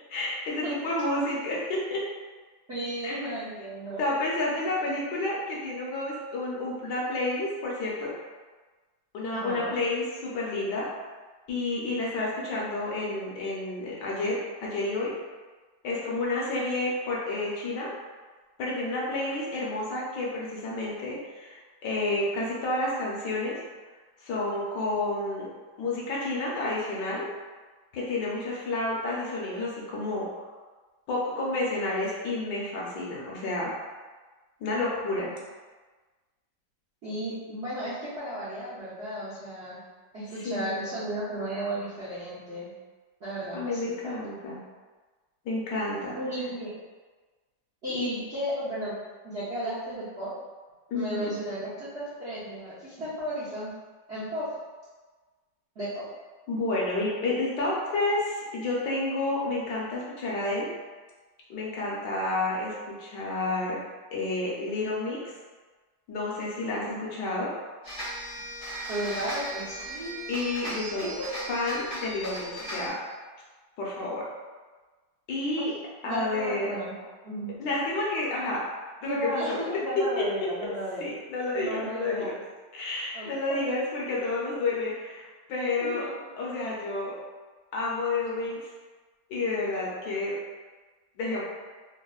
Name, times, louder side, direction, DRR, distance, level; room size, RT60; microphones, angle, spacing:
voice 1, 0.1-2.0 3.0-3.2 4.0-8.1 9.1-10.8 11.5-15.1 15.8-17.9 18.6-23.6 24.2-25.5 25.8-27.3 27.9-30.4 31.1-33.7 34.6-35.3 40.4-40.9 43.5-44.6 45.4-46.1 47.9-48.1 50.9-51.4 56.5-60.7 61.5-63.8 64.1-65.2 66.1-67.5 70.3-71.1 71.5-73.0 73.8-74.2 75.3-75.7 76.0-76.7 77.6-78.6 79.0-79.6 80.2-80.3 81.0-82.4 82.7-86.1 86.4-87.1 87.7-88.7 89.3-90.3 91.2-91.4, left 2 dB, 70° left, -5 dB, 1.2 m, -30 dB
voice 2, 2.7-4.0 9.3-9.7 37.0-39.8 40.1-42.7 43.2-44.1 46.1-46.7 47.8-48.9 49.2-50.3 50.9-53.7 54.1-54.5 55.8-56.1 66.8-67.0 68.9-70.3 71.0-71.3 75.6-75.7 76.0-76.9 77.2-77.5 79.0-81.1 81.5-82.4 83.1-83.6 85.8-86.2 88.4-88.5, right 1 dB, 65° right, -11 dB, 0.6 m, -34 dB
sound 1, 67.8-72.9, right 1 dB, 25° left, 0.5 m, -37 dB
3.5 x 2.0 x 2.3 m, 1.3 s
omnidirectional pair, 2.0 m